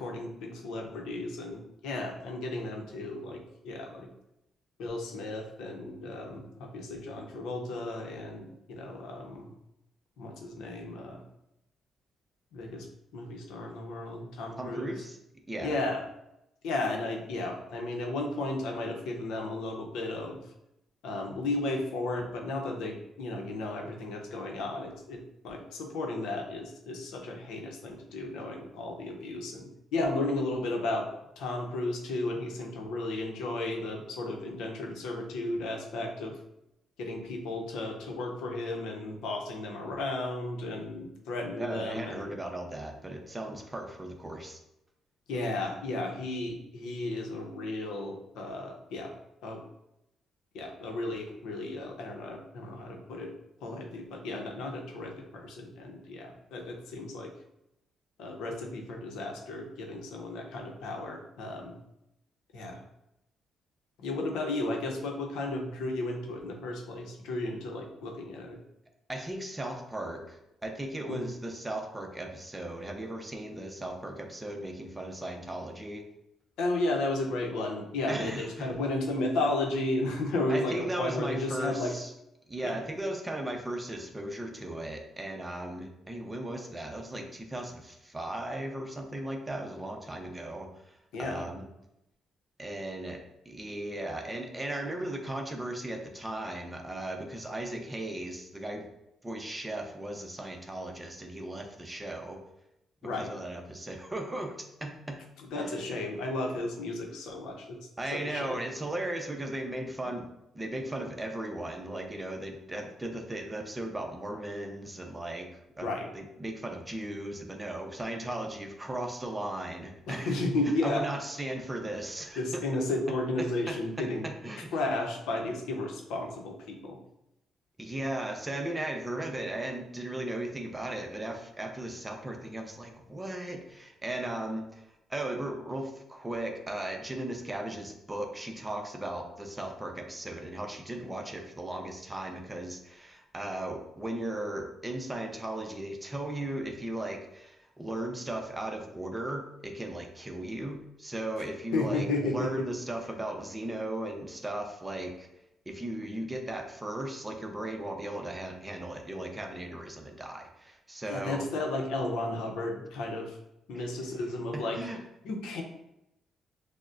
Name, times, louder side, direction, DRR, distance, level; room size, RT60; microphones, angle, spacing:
voice 1, 0.0-4.1 4.8-9.5 10.2-11.2 12.5-12.9 13.1-14.9 15.6-16.0 16.6-20.4 21.0-31.1 31.4-36.4 37.0-42.3 45.3-49.1 49.4-49.6 50.5-53.3 53.6-57.3 58.2-61.8 62.5-62.8 64.0-68.6 71.1-71.3 76.6-81.9 82.6-82.8 91.1-91.5 103.0-103.3 105.5-107.8 108.1-108.5 115.8-116.1 120.1-121.1 122.4-124.3 124.7-127.0 151.7-152.6 161.1-163.4 163.7-164.8 165.2-165.6, left 2 dB, 90° left, 1 dB, 0.7 m, -34 dB
voice 2, 14.6-15.2 15.5-15.8 41.6-44.6 69.1-76.1 78.1-78.7 80.5-82.1 82.5-91.7 92.6-98.9 99.2-102.4 103.0-105.2 105.5-105.8 108.0-110.3 110.5-115.9 116.1-120.4 120.8-122.6 123.4-124.7 127.8-134.8 135.1-155.3 155.7-161.5 163.7-163.9 164.5-165.0, right 1 dB, 15° right, 3 dB, 0.6 m, -37 dB
6.2 x 2.1 x 2.4 m, 0.85 s
cardioid pair, 90°, 0 cm